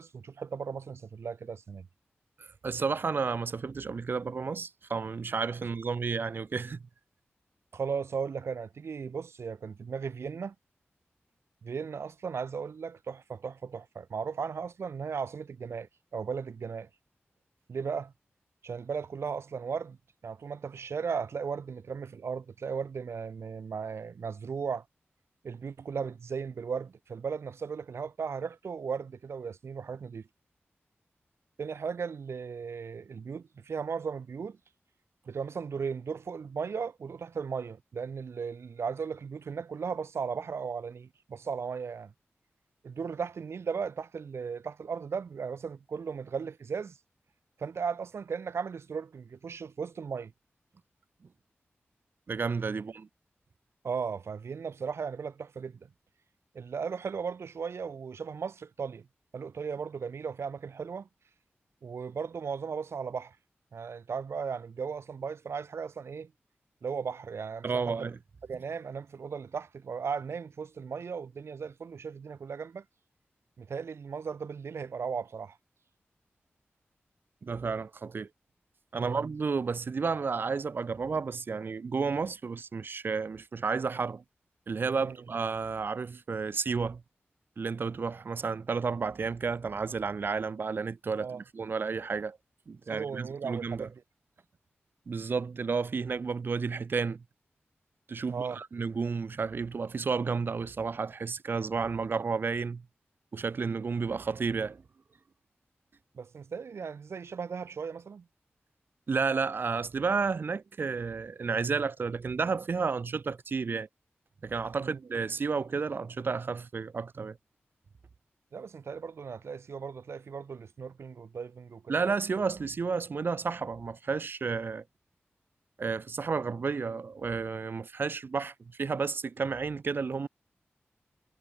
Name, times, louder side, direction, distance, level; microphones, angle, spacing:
voice 1, 0.0-1.9 7.7-10.5 11.6-16.9 17.7-18.1 18.6-20.0 20.2-24.8 25.4-30.2 31.6-34.6 35.3-42.1 42.8-47.0 47.6-50.3 53.8-55.9 56.5-59.1 59.3-61.1 61.8-63.4 63.7-66.3 66.8-68.1 68.5-72.8 73.6-75.6 78.9-79.2 85.0-85.2 91.2-91.4 92.9-93.9 98.3-98.6 106.1-108.2 114.8-115.0 118.5-121.9, right 6 dB, 80° right, 0.9 m, -36 dB
voice 2, 2.4-6.8 52.3-53.1 67.6-68.2 77.4-78.3 78.9-84.2 84.7-87.0 87.6-92.4 92.7-93.9 95.1-97.2 98.1-102.8 103.3-104.8 109.1-113.9 114.4-117.4 121.9-124.8 125.8-130.3, right 5 dB, 55° right, 0.4 m, -31 dB
wide cardioid pair, 110°, 4 cm